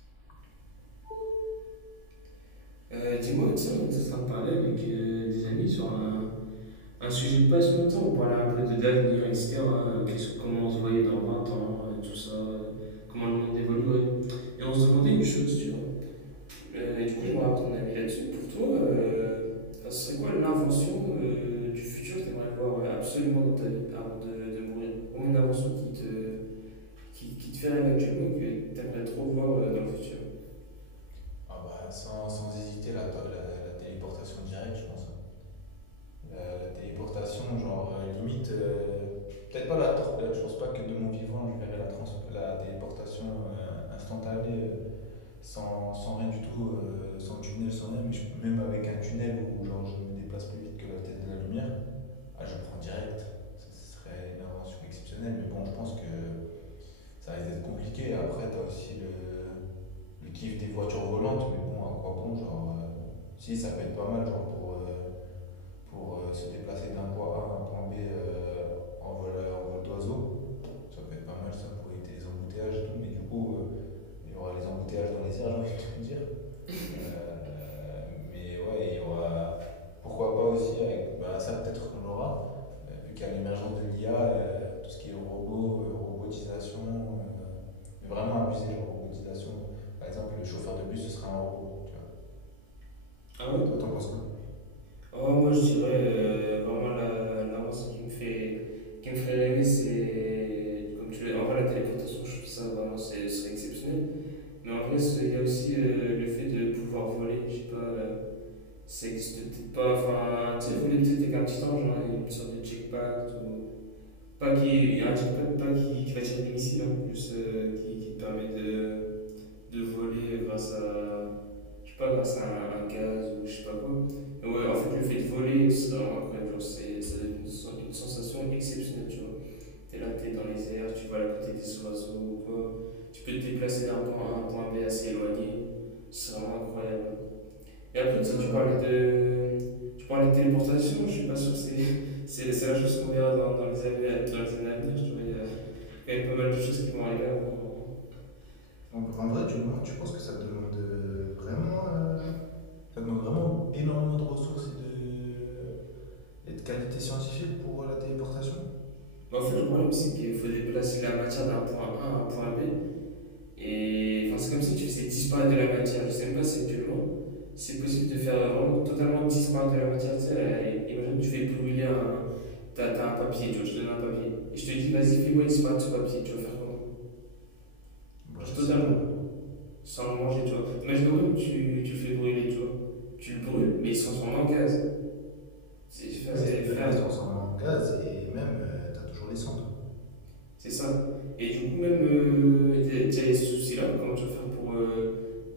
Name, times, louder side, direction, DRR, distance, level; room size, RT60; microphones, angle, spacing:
voice 1, 1.0-1.6 31.5-35.2 36.2-51.8 52.3-53.3 53.6-59.7 60.2-70.4 70.6-73.9 74.2-76.3 76.9-79.6 80.0-87.7 88.0-92.1 93.7-94.3 138.2-138.8 148.9-152.5 153.0-155.9 156.4-158.7 178.2-179.0 179.4-179.5 186.3-189.7, left 2 dB, 75° left, -2 dB, 1.3 m, -34 dB
voice 2, 2.9-6.3 7.0-12.7 13.1-15.9 16.5-26.4 27.1-30.2 76.7-77.1 93.4-93.7 95.1-98.6 99.0-104.0 104.6-108.2 108.9-113.6 114.4-119.0 119.7-121.3 122.0-124.0 124.4-129.3 129.9-132.7 133.2-135.6 136.1-137.2 137.9-139.6 140.1-145.6 146.1-147.9 159.3-162.7 163.6-167.0 167.6-176.8 178.4-179.0 179.9-182.7 183.2-184.7 185.9-187.0 190.6-191.0 191.4-195.1, right 1 dB, 65° right, -5 dB, 1.5 m, -28 dB
5.1 x 2.2 x 3.4 m, 1.5 s
omnidirectional pair, 1.5 m